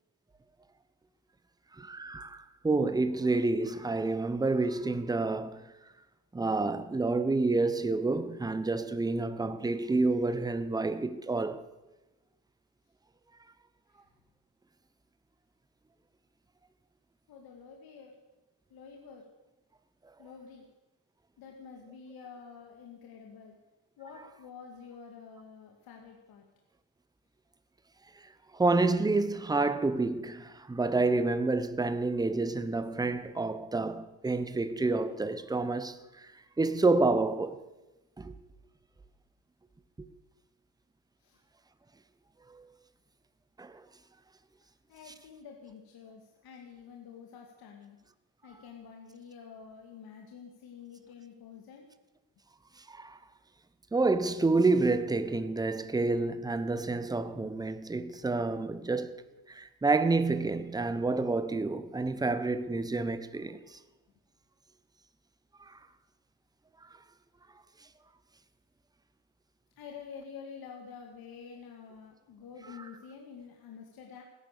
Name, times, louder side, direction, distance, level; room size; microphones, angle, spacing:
voice 1, 1.7-5.7 6.3-11.6 28.5-36.3 36.6-37.6 38.2-38.3 42.5-42.6 43.6-43.8 52.9-53.2 53.9-59.2 59.5-63.8 65.6-65.8, right 3 dB, 10° right, 0.9 m, -29 dB
voice 2, 17.3-18.1 18.7-19.3 20.2-20.7 21.4-23.6 24.0-26.5 41.2-41.4 44.9-48.0 48.4-51.9 69.8-74.2, left 6 dB, 45° left, 2.3 m, -48 dB
17.0 x 11.0 x 6.8 m
supercardioid pair, 100°, 50 cm